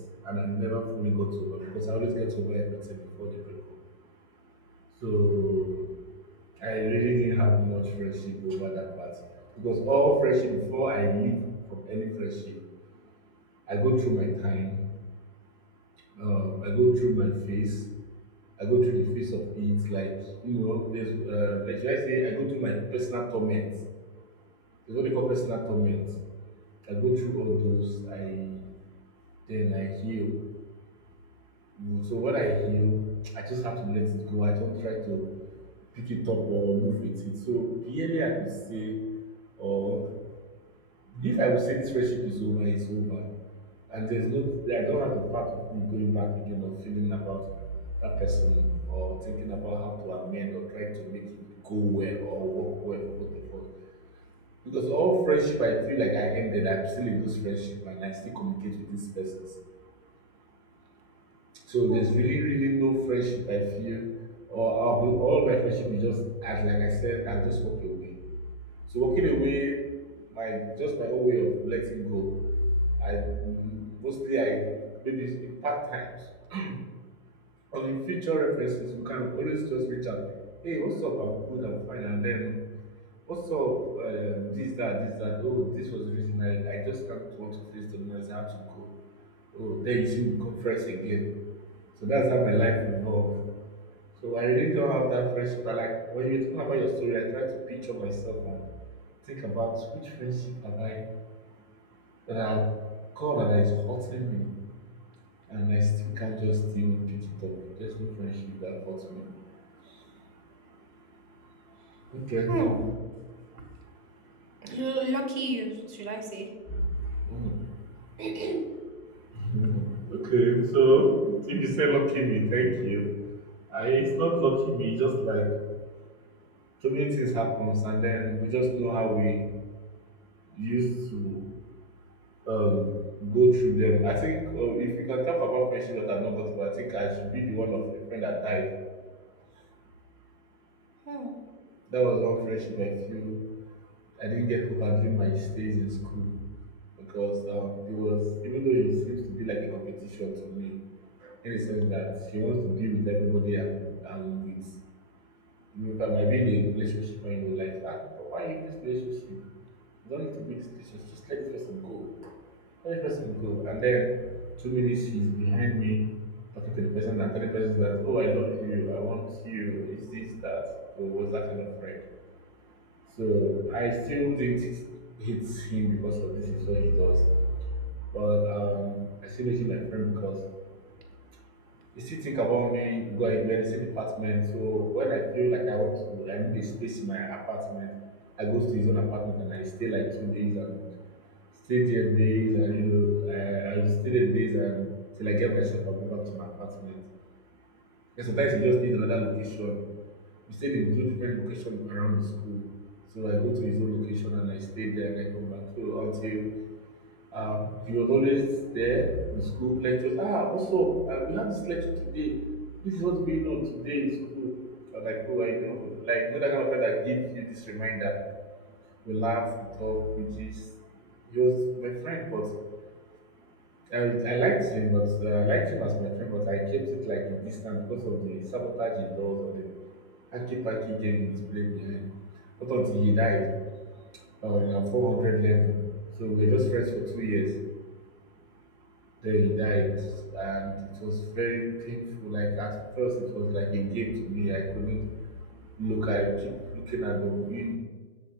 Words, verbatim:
and I never fully got over because I always get over everything before the breakup. So I really didn't have much friendship over that part because all friendship before I leave from any friendship, I go through my time, um, I go through my phase, I go through the phase of it. Like you know, there's uh, like should I say I go through my personal torment. There's what they call personal torment. I go through all those. I then I heal. Mm, So when I heal, I just have to let it go. I don't try to pick it up or move with it. So clearly, I could say, or if I would say this friendship is over, it's over, and there's no, I don't have the part of me going back again or feeling about that person or thinking about how to amend or try to make it go well or work well for both of us. Because all friendship, I feel like I ended, I'm still in this friendship and I still communicate with these persons. So there's really, really no friendship I feel, or all all my friendship is just as like I said, I just walk away. So walking away, my just my own way of letting go. I mm, mostly I maybe in part times or in future references, we can always just reach out. Hey, what's up? I'm good. I'm fine. And then what's up? Uh, this that this that. Oh, this was the reason I I just can't want to face the noise. I have to go. Oh, then you see we conference again. So that's how my life evolved. So I really don't have that friendship. I like when you talk about your story, I try to picture myself and think about which friendship have I that I've called that is hurting me, and I still can't just still pick it up. There's no friendship that hurts me. Okay. Hmm. Lucky you, should I say? Mm. Okay, so if you say lucky me, thank you. I, it's not lucky me, just like so many things happens and then we just know how we used to um, go through them. I think uh, if you can talk about friendship that I've not got to, I think I should be the one of the friend that died. Hmm. That was one friendship I feel I didn't get over during my stays in school because um, it was even though it seems to be like a competition to me in the sense that she wants to be with everybody I'm, I'm with. You know, if I might be in a relationship and you like that, but why in this relationship? You don't need to be in this relationship, just let the person go. Let the person go. And then two minutes she's behind me talking to the person and telling the person that, oh I love you, I want you, is this that? So was that kind of friend? So I still didn't hit him because of this is what he does. But um, I still make him my friend because he still think about me, we got a medicine department. So when I feel like I want to, I need a space in my apartment, I go to his own apartment and I stay like two days and stay there days and you know, I, I stay there days and till I get myself and go back to my apartment. And sometimes he just needs another location. We stayed in two different locations around the school. So I go to his own location and I stay there and I come back. So until um, he was always there in school lectures. Ah, also, uh, we have this lecture today. This is what's going on today in school. I'm like, oh, I know. Like, you know that kind of friend that gives you this reminder. We laugh, we talk, which is, he was my friend, but I, I liked him, but uh, I liked him as my friend, but I kept it like a distance because of the sabotage he does or the hanky panky game he's playing behind. Not until he died uh, in a four hundred level. So we were just friends for two years. Then he died, and it was very painful. Like at first, it was like a game to me. I couldn't look at keep looking at the wind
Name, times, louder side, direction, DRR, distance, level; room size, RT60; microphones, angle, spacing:
voice 1, 0.2-3.3 5.0-5.8 6.6-9.1 9.6-11.3 11.7-12.5 13.7-14.8 16.2-17.7 18.6-20.1 20.4-23.6 24.9-26.0 26.9-28.6 29.5-30.3 31.8-33.0 33.3-35.2 36.0-37.1 37.5-38.9 39.6-40.0 41.1-43.2 43.9-47.4 48.0-51.2 51.6-53.3 53.5-53.6 54.6-59.2 61.7-64.0 64.5-68.1 68.9-69.8 70.3-72.2 73.0-74.7 75.0-76.1 76.5-76.8 77.7-80.2 80.6-82.5 83.3-88.9 89.5-91.2 92.0-93.3 94.2-98.6 99.4-99.7 100.0-101.0 102.3-102.6 103.2-104.5 105.5-107.0 107.4-107.5 107.8-109.2 112.1-112.5 117.3-117.5 119.3-123.1 123.7-125.5 126.8-129.4 130.6-131.4 132.5-132.9 133.2-138.6 141.9-143.3 144.2-146.3 147.1-149.8 150.2-150.7 151.4-154.6 155.7-159.1 160.1-160.6 161.3-162.0 162.8-164.1 164.6-166.0 166.5-170.6 171.0-171.9 173.2-174.7 175.2-177.2 178.1-180.3 182.0-187.9 188.4-190.8 191.7-194.8 195.2-196.9 198.2-199.7 200.6-202.6 203.1-206.4 207.3-208.4 208.7-212.3 212.8-214.5 214.9-218.1 219.1-219.4 219.8-220.5 221.3-222.5 223.9-229.7 230.3-232.0 232.6-233.5 234.4-235.8 236.2-237.5 239.2-239.9 240.3-245.0 245.8-246.3 246.9-247.8, right 1 dB, 20° right, -5 dB, 0.9 m, -28 dB
voice 2, 112.5-112.8 114.6-116.5 118.2-118.7 141.0-141.3, right 2 dB, 70° right, 2 dB, 1.7 m, -31 dB
7.6 x 3.3 x 4.3 m, 1.4 s
hypercardioid pair, 165°, 47 cm